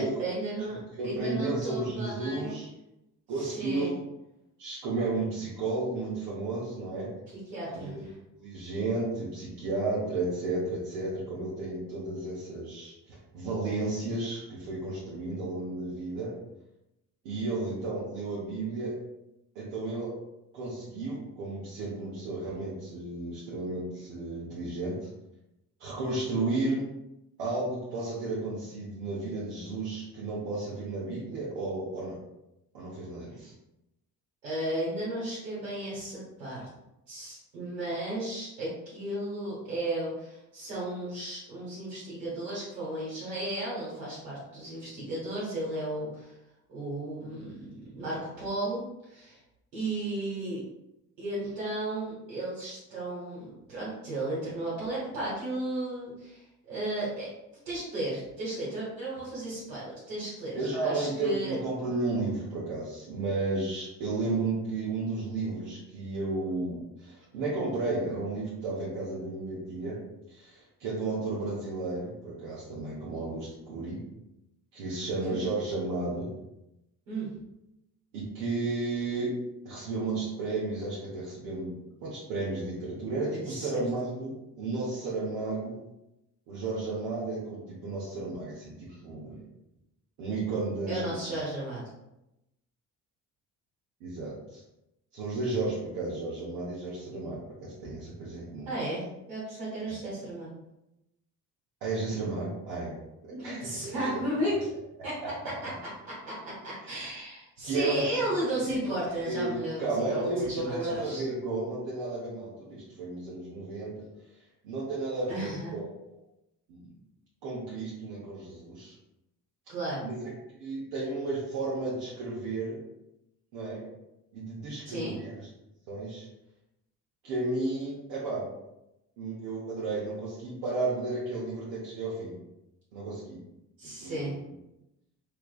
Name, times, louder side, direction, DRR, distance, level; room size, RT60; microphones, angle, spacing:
voice 1, 0.0-0.8 1.0-2.6 3.4-3.9 7.3-8.1 34.4-36.6 37.1-46.3 46.7-49.4 49.7-50.6 51.2-57.3 57.6-61.6 75.1-75.4 77.1-77.3 83.4-83.8 90.9-91.8 98.6-100.5 103.3-104.7 105.0-105.2 105.4-105.5 106.0-109.9 110.4-111.2 115.3-115.7 119.7-120.0 124.8-125.1 133.8-134.3, right 1 dB, 85° right, -9 dB, 1.3 m, -34 dB
voice 2, 0.9-2.7 3.3-4.0 4.6-7.1 7.7-8.0 8.4-16.3 17.2-18.9 19.5-20.1 20.5-25.1 25.8-26.8 27.4-32.2 32.7-33.5 60.5-70.0 70.3-74.0 74.7-76.3 78.1-79.3 79.6-81.7 82.0-85.8 86.5-89.4 90.2-91.4 94.0-94.6 95.1-98.7 99.8-100.0 101.8-102.9 103.4-104.2 105.7-105.8 106.8-107.1 107.6-108.1 108.6-113.9 114.6-115.9 116.7-116.9 117.4-118.9 120.0-122.8 123.5-123.8 124.3-125.4 125.9-126.3 127.2-128.5 129.2-132.3 132.9-133.4 133.8-134.4, right 3 dB, 70° right, -7 dB, 0.9 m, -33 dB
3.3 x 3.2 x 2.2 m, 0.90 s
figure-of-eight pair, 50°, 49 cm